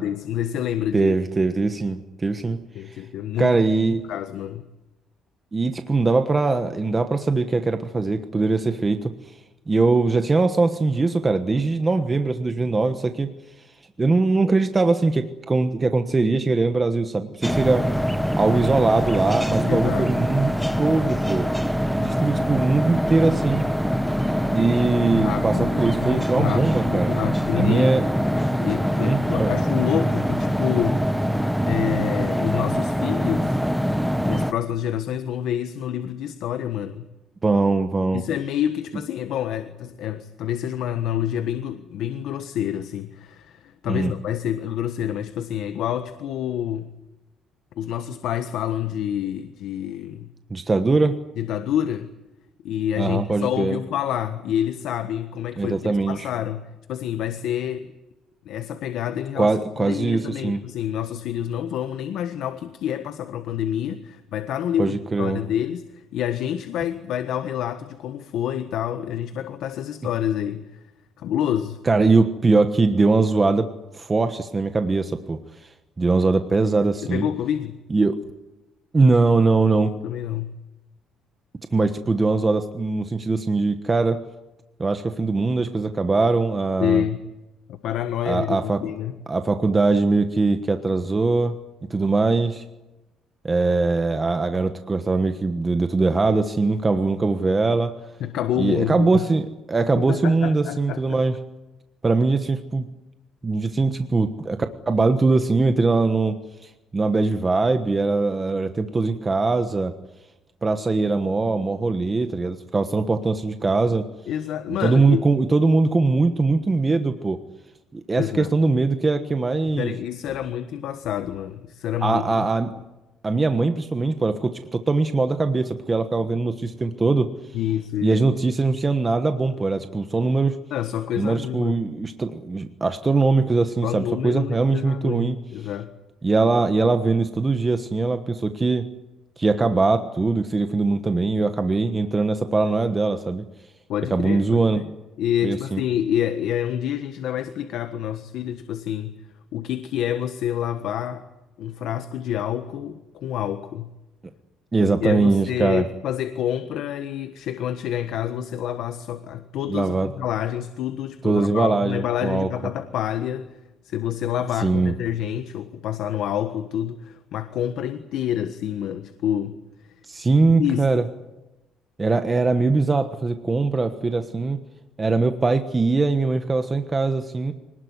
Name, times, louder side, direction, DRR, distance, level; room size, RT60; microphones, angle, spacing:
voice 1, 0.0-1.1 2.7-3.6 3.9-4.7 19.7-20.1 25.2-27.9 28.6-31.0 31.7-33.6 34.3-37.1 38.1-46.9 47.7-50.3 51.4-52.1 52.6-57.9 58.4-70.8 71.2-71.8 77.0-77.8 80.0-80.5 86.8-87.2 87.7-89.2 98.2-99.2 99.9-101.2 114.3-115.2 118.1-118.5 119.6-122.8 127.5-128.1 130.7-131.8 133.8-135.9 143.9-144.9 145.2-149.2 149.5-151.2 151.6-153.9 154.8-169.6 170.6-171.1, left 10 dB, 65° left, 9 dB, 1.4 m, -28 dB
voice 2, 0.9-2.6 3.4-4.0 5.5-9.1 9.7-13.3 14.0-17.9 18.4-21.5 21.9-23.6 24.5-27.1 27.5-28.0 29.0-29.5 37.4-38.2 43.9-44.1 50.5-51.2 53.0-53.8 55.6-56.3 59.4-60.6 64.8-65.4 71.9-75.4 76.0-77.2 77.9-78.2 78.9-79.9 81.7-84.2 84.8-87.1 88.3-88.8 89.3-91.6 91.9-92.6 93.4-97.9 98.6-101.4 102.0-102.9 103.4-104.6 104.9-106.4 106.9-109.9 110.6-114.0 114.8-117.4 117.9-119.9 122.0-122.7 123.2-127.3 128.0-130.6 131.2-135.3 136.2-138.8 139.4-143.4 144.1-144.8 145.4-145.8 154.7-155.8 159.7-160.1 161.2-162.5 164.6-164.9 170.1-171.0 172.0-174.6 175.0-177.5, right 3 dB, 15° right, 7 dB, 1.3 m, -21 dB
sound 1, 17.4-34.5, equal, ahead, 1.0 m, -23 dB
25.5 x 19.0 x 9.7 m, 1.0 s
cardioid pair, 165°, 0 cm